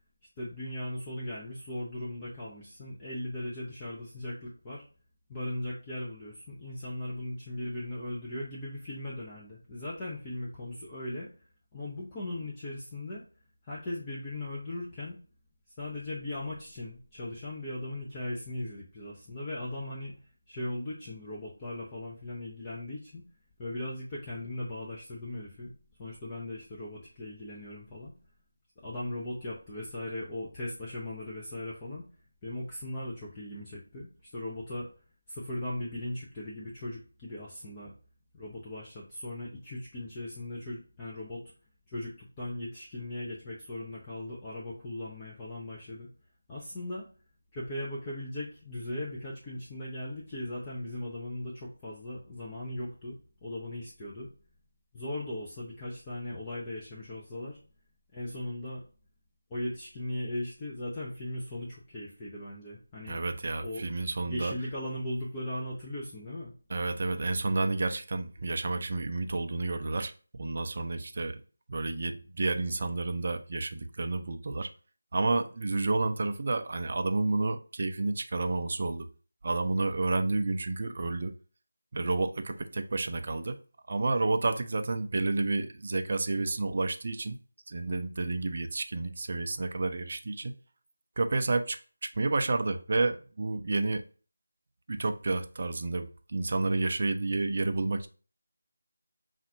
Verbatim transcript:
İşte dünyanın sonu gelmiş, zor durumda kalmışsın. elli derece dışarıda sıcaklık var. Barınacak yer buluyorsun. İnsanlar bunun için birbirini öldürüyor gibi bir filme dönerdi. Zaten filmin konusu öyle. Ama bu konunun içerisinde herkes birbirini öldürürken sadece bir amaç için çalışan bir adamın hikayesini izledik biz aslında. Ve adam hani şey olduğu için, robotlarla falan filan ilgilendiği için böyle birazcık da kendimle bağdaştırdım herifi. Sonuçta ben de işte robotikle ilgileniyorum falan. İşte adam robot yaptı vesaire, o test aşamaları vesaire falan. Benim o kısımlar da çok ilgimi çekti. İşte robota sıfırdan bir bilinç yükledi gibi, çocuk gibi aslında robotu başlattı. Sonra iki üç gün içerisinde çocuk, yani robot çocukluktan yetişkinliğe geçmek zorunda kaldı. Araba kullanmaya falan başladı. Aslında köpeğe bakabilecek düzeye birkaç gün içinde geldi ki zaten bizim adamın da çok fazla zamanı yoktu. O da bunu istiyordu. Zor da olsa, birkaç tane olay da yaşamış olsalar en sonunda o yetişkinliğe erişti. Zaten filmin sonu çok keyifliydi bence. Hani evet ya, filmin sonunda yeşillik alanı buldukları anı hatırlıyorsun değil mi? Evet evet, en sonunda hani gerçekten yaşamak için bir ümit olduğunu gördüler. Ondan sonra işte böyle diğer insanların da yaşadıklarını buldular. Ama üzücü olan tarafı da hani adamın bunu keyfini çıkaramaması oldu. Adam bunu öğrendiği gün çünkü öldü. Ve robotla köpek tek başına kaldı. Ama robot artık zaten belirli bir zeka seviyesine ulaştığı için, senin de dediğin gibi yetişkinlik seviyesine kadar eriştiği için köpeğe sahip çık- çıkmayı başardı. Ve bu yeni ütopya tarzında insanların yaşadığı yeri bulmak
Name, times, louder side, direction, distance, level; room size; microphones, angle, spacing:
voice 1, 0.4-4.8 5.3-11.3 11.7-13.2 13.7-15.2 15.8-20.1 20.5-23.2 23.6-25.7 26.0-28.1 28.8-32.0 32.4-34.9 35.3-37.9 38.3-41.4 41.9-46.1 46.5-47.1 47.5-54.3 54.9-57.6 58.1-58.8 59.5-63.2 63.6-63.8 64.2-66.5, left 1 dB, 20° left, 0.7 m, -38 dB
voice 2, 63.1-64.5 66.7-71.4 71.7-74.7 75.1-79.1 79.4-81.3 81.9-83.6 83.9-87.4 87.7-90.5 91.2-94.0 94.9-98.1, right 3 dB, 45° right, 0.5 m, -30 dB
5.5 x 2.4 x 2.7 m
figure-of-eight pair, 165°, 0 cm